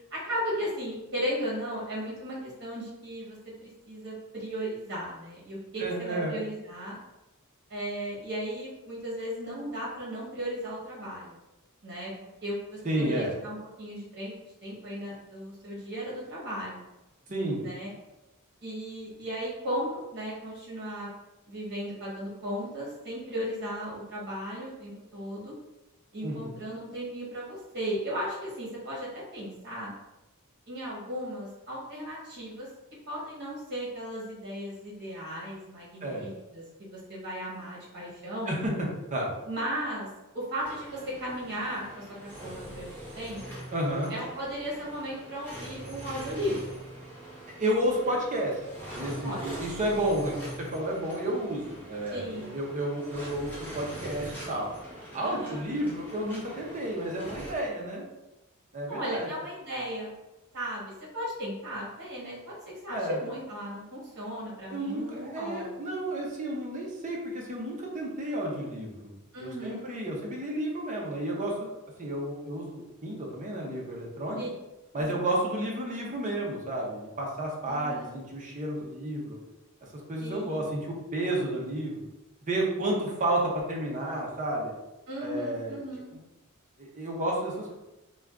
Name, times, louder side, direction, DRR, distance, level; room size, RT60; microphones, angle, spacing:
voice 1, 0.1-7.0 7.7-11.4 11.8-12.1 12.4-14.3 14.6-16.8 17.6-17.9 18.6-21.1 21.5-25.6 26.1-29.9 30.7-32.7 33.1-38.5 39.5-40.1 40.3-43.6 44.1-46.7 49.2-49.5 52.1-52.6 55.2-55.7 58.9-60.1 60.5-65.7 69.3-69.9 74.3-74.5 74.9-75.2 77.7-78.2 80.2-80.7 85.1-86.1, equal, 50° right, -5 dB, 1.1 m, -36 dB
voice 2, 5.8-6.3 12.8-13.3 17.3-17.6 26.2-26.6 36.0-36.2 38.5-38.7 39.1-39.3 43.7-44.1 47.6-48.6 49.0-50.4 50.7-54.7 55.1-58.0 58.7-59.3 62.9-63.2 64.7-69.1 69.4-71.7 72.0-74.5 74.9-79.4 80.1-82.0 82.5-84.7 85.2-85.8 86.8-87.8, right 1 dB, 35° right, -2 dB, 0.6 m, -31 dB
sound 1, 40.6-57.5, right 1 dB, 10° left, 0.9 m, -43 dB
2.5 x 2.3 x 3.4 m, 0.99 s
head